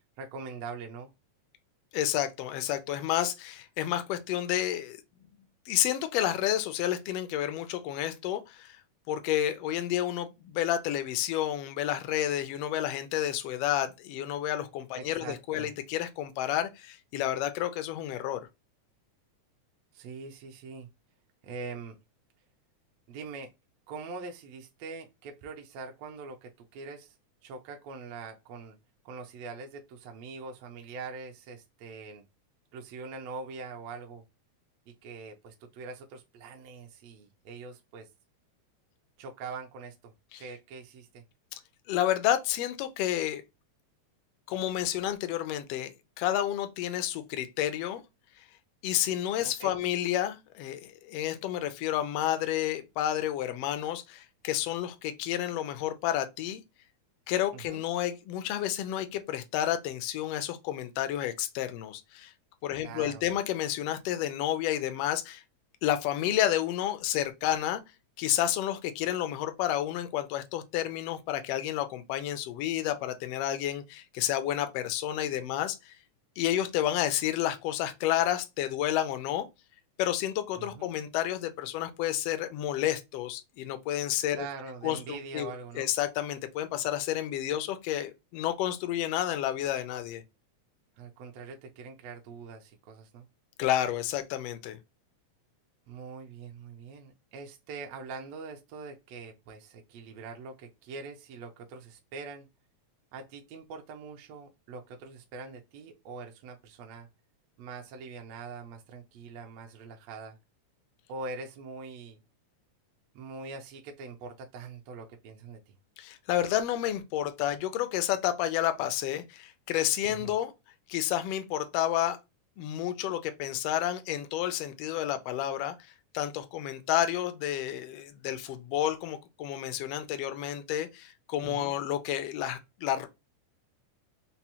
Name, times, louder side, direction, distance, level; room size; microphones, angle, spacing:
voice 1, 0.2-1.1 15.0-15.7 19.9-20.9 21.4-22.0 23.1-23.5 23.9-27.2 27.4-28.8 29.0-32.2 32.7-34.2 34.9-38.1 39.2-40.1 40.4-41.2 49.4-49.8 57.5-57.8 62.8-63.2 80.6-80.9 84.3-85.9 91.0-93.2 95.9-102.5 103.1-107.1 107.6-110.4 111.1-112.2 113.1-115.7 120.1-120.3 131.5-131.7, right 4 dB, 80° right, 1.6 m, -43 dB
voice 2, 1.9-5.0 5.7-8.8 9.1-18.5 40.3-40.4 41.9-43.4 44.5-48.0 48.8-56.6 57.3-62.3 62.6-65.4 65.8-67.8 68.2-76.0 76.4-79.5 80.0-84.5 84.8-85.0 85.3-90.2 93.6-94.8 116.0-120.5 120.9-122.2 122.6-125.7 126.1-133.1, left 12 dB, 85° left, 1.3 m, -30 dB
5.1 x 2.0 x 2.8 m
omnidirectional pair, 3.4 m